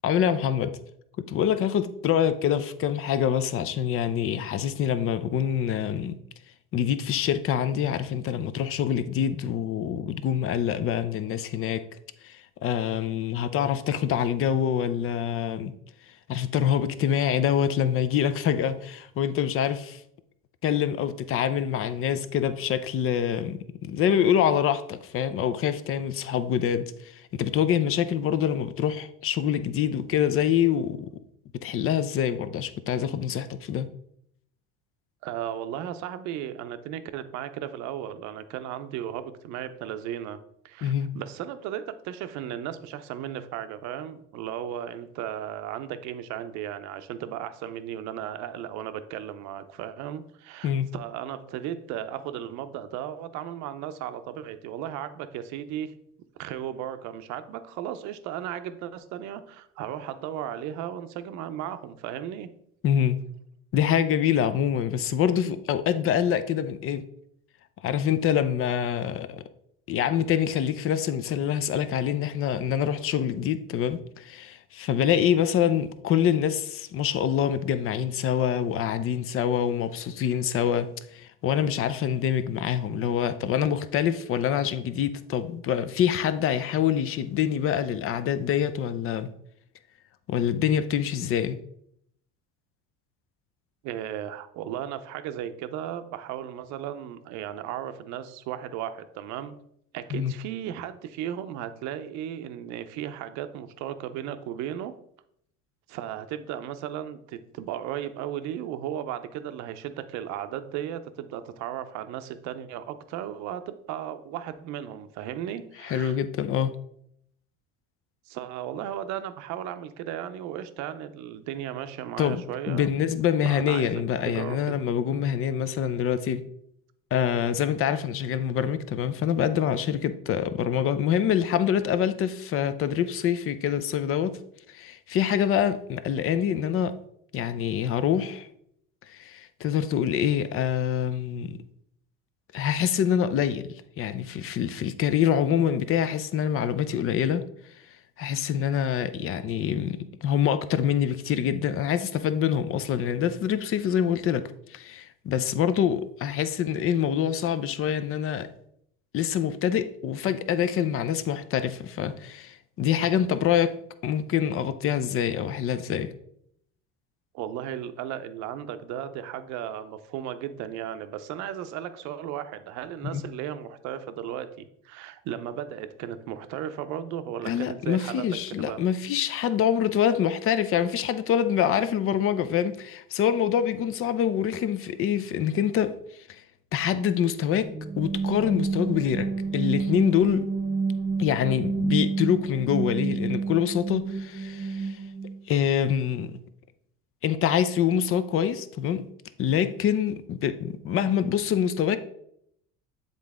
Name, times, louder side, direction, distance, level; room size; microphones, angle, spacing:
voice 1, 0.0-0.7 1.2-6.2 6.7-11.9 12.2-15.7 16.3-20.0 20.6-31.1 31.6-33.9 40.8-41.1 50.6-50.9 62.8-63.2 63.7-67.0 67.8-69.4 69.9-89.3 90.3-91.6 100.1-100.3 115.8-116.8 122.2-126.4 127.1-134.4 134.7-137.0 137.3-138.5 139.1-141.6 142.5-143.7 144.0-147.4 148.2-158.5 159.1-163.8 164.0-166.1 173.0-173.2 177.5-185.9 186.7-190.5 191.2-195.0 195.5-196.4 197.2-199.0 199.4-202.0, left 9 dB, 45° left, 0.5 m, -25 dB
voice 2, 35.2-40.4 40.6-55.9 56.4-62.5 93.8-99.5 99.9-104.9 105.9-116.2 118.3-122.9 123.4-124.8 167.3-178.3 178.6-178.8, right 10 dB, 70° right, 0.6 m, -35 dB
sound 1, 187.6-195.4, right 4 dB, 25° right, 0.9 m, -29 dB
7.5 x 3.9 x 3.5 m
supercardioid pair, 95°, 30 cm